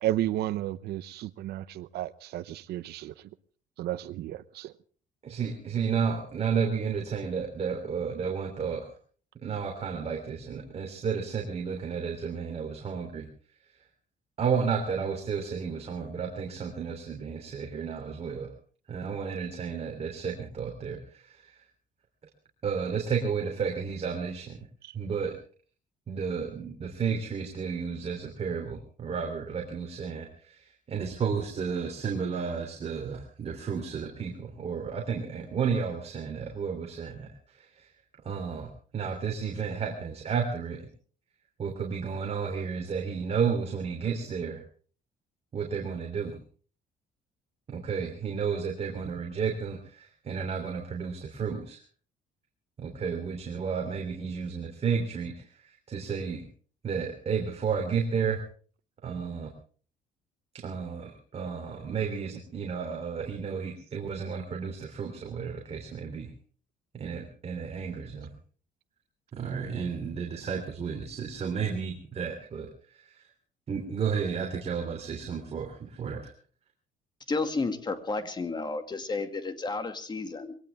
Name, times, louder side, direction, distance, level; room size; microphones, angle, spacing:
voice 1, 0.0-3.3 3.8-4.7 24.8-25.0, right 13 dB, 70° right, 0.8 m, -33 dB
voice 2, 5.2-8.9 9.4-13.3 14.4-18.5 18.9-21.6 22.6-24.6 24.9-25.4 26.1-37.3 37.6-37.9 38.2-40.8 41.6-44.6 45.5-46.3 47.7-51.8 52.8-56.4 56.8-58.4 59.0-59.5 60.5-66.3 66.9-68.3 69.3-72.7 73.7-76.3, right 6 dB, 40° right, 3.3 m, -32 dB
voice 3, 77.3-80.6, left 3 dB, 25° left, 2.4 m, -32 dB
22.0 x 18.0 x 3.5 m
cardioid pair, 110°, 17 cm